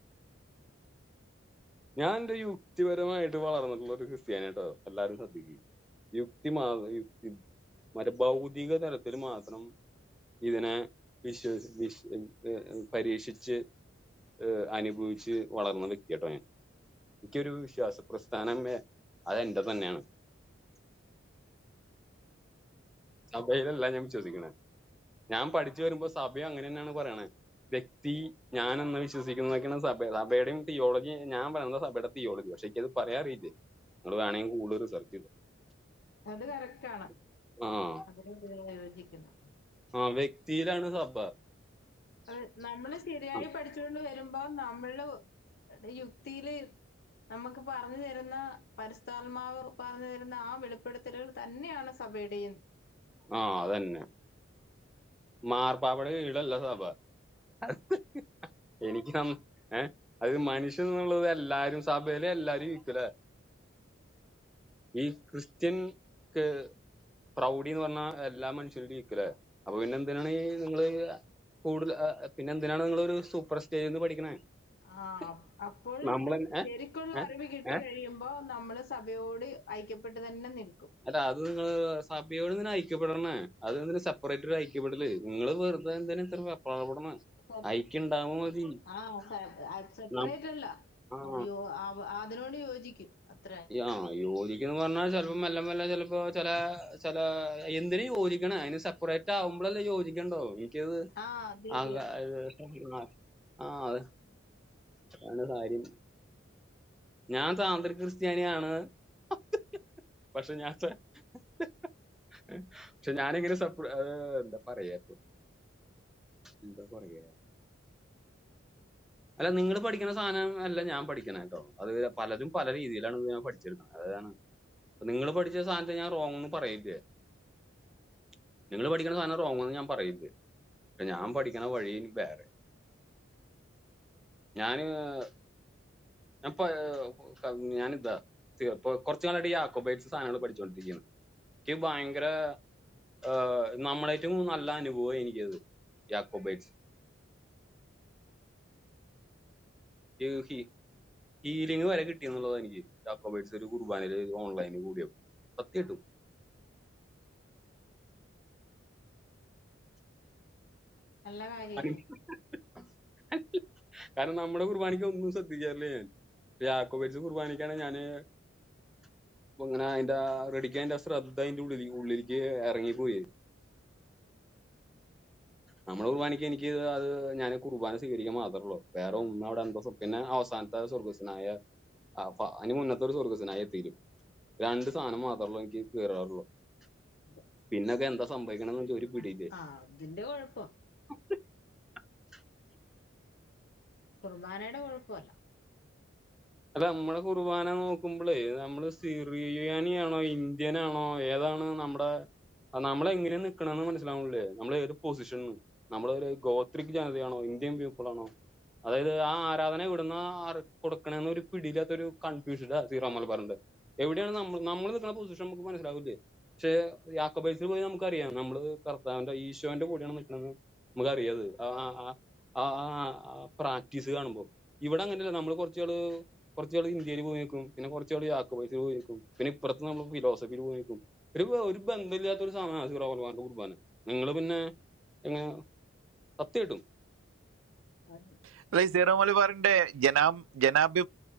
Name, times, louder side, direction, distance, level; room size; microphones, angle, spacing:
voice 1, 2.0-5.6 6.1-7.4 7.9-9.7 10.4-10.9 11.2-13.6 14.4-16.4 17.3-18.8 19.3-20.0 23.3-24.5 25.3-27.3 27.7-33.5 34.0-35.3 37.6-38.1 39.9-41.3 43.3-43.4 53.3-54.1 55.4-56.9 57.6-58.0 58.8-59.4 59.7-59.9 60.2-63.1 64.9-65.9 66.3-66.7 67.4-69.3 69.7-71.2 71.6-74.4 76.0-76.7 77.1-77.3 77.6-77.8 81.1-87.2 87.6-88.8 90.1-90.3 91.1-91.5 93.7-101.1 101.7-103.1 103.6-104.1 105.2-106.0 107.3-108.9 109.5-109.6 110.3-111.0 111.6-111.7 112.3-115.2 116.6-117.3 119.4-124.3 125.0-127.0 128.7-130.3 131.0-132.5 134.5-135.3 136.4-138.2 138.6-141.0 141.7-142.6 143.2-145.6 146.1-146.6 150.2-150.7 151.4-155.1 155.7-156.0 161.8-162.2 162.5-162.9 163.3-163.6 163.9-166.1 166.6-168.2 169.6-173.3 175.9-181.6 182.1-183.9 184.6-186.4 187.7-189.5 191.3-191.4 196.7-202.3 202.7-205.6 205.9-208.3 208.8-213.6 214.0-216.2 216.6-220.6 221.0-222.1 222.5-224.5 224.8-226.2 226.6-231.0 231.3-233.8 234.1-234.7 235.2-235.6 236.4-236.8, equal, ahead, 0.5 m, -33 dB
voice 2, 36.2-37.1 38.1-39.5 42.3-45.2 45.7-46.7 47.3-52.6 74.8-76.2 76.6-80.9 87.5-87.7 88.9-90.8 91.2-93.7 101.2-102.0 161.2-162.0 187.3-187.4 189.2-190.7 194.2-195.3 238.1-238.4, left 4 dB, 50° left, 0.6 m, -41 dB
voice 3, 238.7-241.0, right 8 dB, 90° right, 0.3 m, -25 dB
5.0 x 2.1 x 4.4 m
head